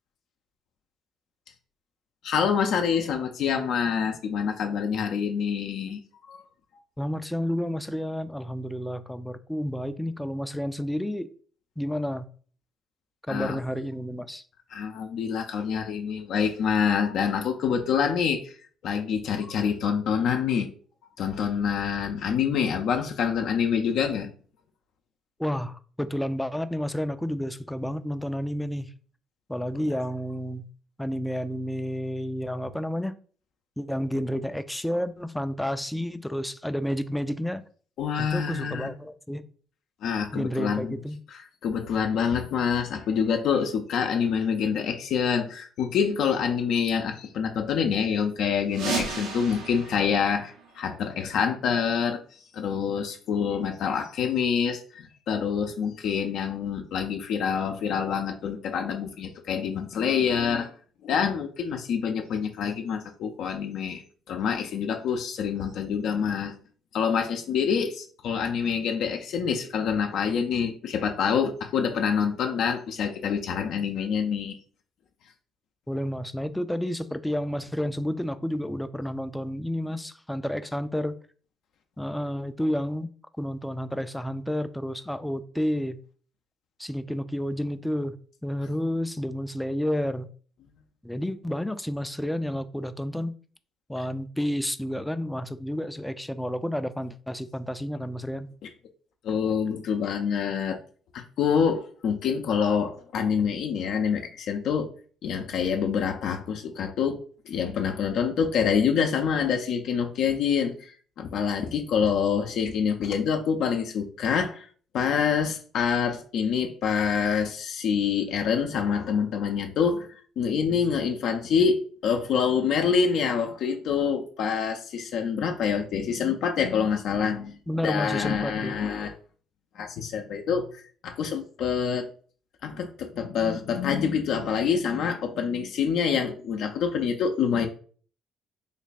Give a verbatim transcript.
Halo Mas Ari, selamat siang Mas. Gimana kabarnya hari ini? Selamat siang juga Mas Rian. Alhamdulillah kabarku baik nih. Kalau Mas Rian sendiri gimana kabarnya Ah, hari ini nih Mas? Alhamdulillah kabarnya hari ini baik Mas. Dan aku kebetulan nih lagi cari-cari tontonan nih. Tontonan anime. Abang suka nonton anime juga nggak? Wah, kebetulan banget nih Mas Rian. Aku juga suka banget nonton anime nih. Apalagi yang anime-anime yang apa namanya? Yang genrenya action, fantasi, terus ada magic-magicnya. Nah, itu aku suka Wah, banget sih. ah, Genre yang kebetulan kayak gitu. kebetulan banget Mas. Aku juga tuh suka anime-anime genre action. Mungkin kalau anime yang aku pernah tontonin ya, yang kayak genre action tuh mungkin kayak Hunter x Hunter, terus Full Metal Alchemist, terus mungkin yang lagi viral-viral banget tuh ntar ada movie-nya tuh kayak Demon Slayer, dan mungkin masih banyak-banyak lagi Mas aku kalau anime. Terutama action juga aku sering nonton juga Mas. Kalau Masnya sendiri, kalau anime genre action nih, suka nonton apa aja nih? Siapa tahu aku udah pernah nonton dan bisa kita bicarain animenya nih. Boleh Mas. Nah itu tadi seperti yang Mas Rian sebutin, aku juga udah pernah nonton ini Mas, Hunter x Hunter. Heeh, itu yang aku nonton Hunter x Hunter, terus A O T, Shingeki no Kyojin itu, terus Demon Slayer. Jadi banyak sih Mas Rian yang aku udah tonton. One Piece juga kan masuk juga su action walaupun ada fantasi-fantasinya kan Mas Rian. Tuh, betul banget. Aku mungkin kalau anime ini ya, anime action tuh yang kayak beberapa aku suka tuh, yang pernah aku nonton tuh kayak tadi juga sama ada si no Kyojin. Apalagi kalau si no Kyojin tuh aku paling suka pas art ini pas si Eren sama teman-temannya tuh nge ini ngeinvasi eh, Pulau Merlin ya waktu itu pas season berapa ya waktu itu? Season empat ya kalau nggak salah. Benar Mas season empat tuh. Dan asisten itu aku sempet apa ter- ter- ter- tertajuk gitu apalagi sama opening scene-nya yang menurut aku tuh opening itu lumayan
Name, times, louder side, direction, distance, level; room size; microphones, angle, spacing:
voice 1, 2.2-6.0 6.3-6.4 13.3-13.6 14.7-18.5 18.8-20.7 21.2-24.3 38.0-38.9 40.0-41.0 41.3-52.2 52.5-60.7 61.0-64.0 64.3-66.5 66.9-74.6 99.2-100.8 101.1-104.9 105.2-114.7 114.9-120.1 120.4-127.6 127.8-129.1 129.8-130.7 131.0-132.1 132.6-137.7, left 7 dB, 70° left, 0.4 m, -26 dB
voice 2, 7.0-11.3 11.8-12.3 13.3-14.4 25.4-28.9 29.5-30.7 31.0-33.1 33.8-37.6 38.2-39.4 40.3-41.2 75.9-81.2 82.0-83.1 83.4-86.0 86.8-88.2 88.4-90.3 91.0-93.3 93.9-98.5 127.7-128.8, equal, 5° left, 0.3 m, -30 dB
sound 1, 48.7-51.3, right 5 dB, 80° right, 0.8 m, -34 dB
3.2 x 2.1 x 4.0 m
supercardioid pair, 75°, 0 cm